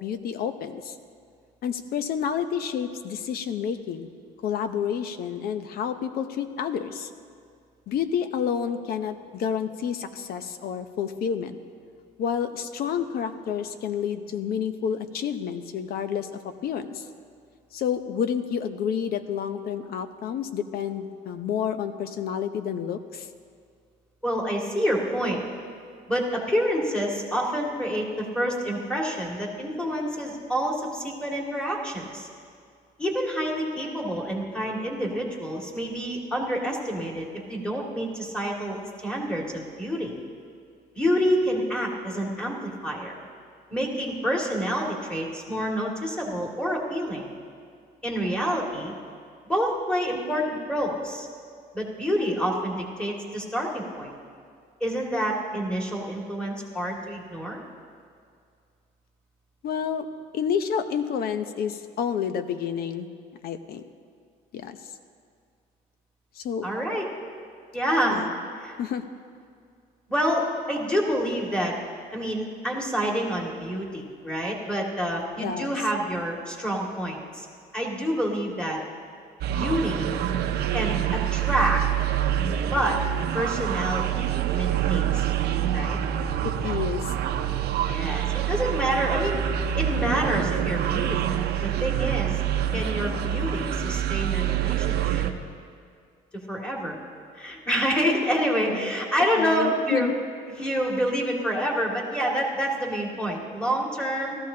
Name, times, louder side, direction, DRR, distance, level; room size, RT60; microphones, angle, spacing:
voice 1, 0.0-0.9 1.6-4.1 4.4-7.1 7.9-11.6 12.2-17.0 17.7-23.3 59.6-60.1 60.3-63.1 63.4-63.8 64.5-64.8 66.4-66.7 68.0-68.3 68.8-69.0 75.4-75.7 86.2-87.1 98.7-98.9 99.4-100.2, left 8 dB, 65° left, 10 dB, 0.8 m, -29 dB
voice 2, 24.2-25.4 26.1-32.3 33.0-40.1 41.0-43.2 43.7-47.3 48.0-48.9 49.5-51.3 51.7-54.1 54.8-57.6 66.6-67.1 67.7-68.2 68.6-68.8 70.1-71.8 72.1-77.5 77.7-78.8 79.5-80.1 80.7-81.8 82.6-83.0 83.3-85.3 85.7-86.0 87.8-89.5 89.8-92.4 92.7-95.2 96.5-97.0 97.3-100.1 100.6-104.4, equal, 5° left, -3 dB, 2.2 m, -28 dB
sound 1, 79.4-95.3, right 10 dB, 70° right, 0.7 m, -26 dB
18.0 x 14.0 x 2.8 m, 2.2 s
cardioid pair, 110°, 17 cm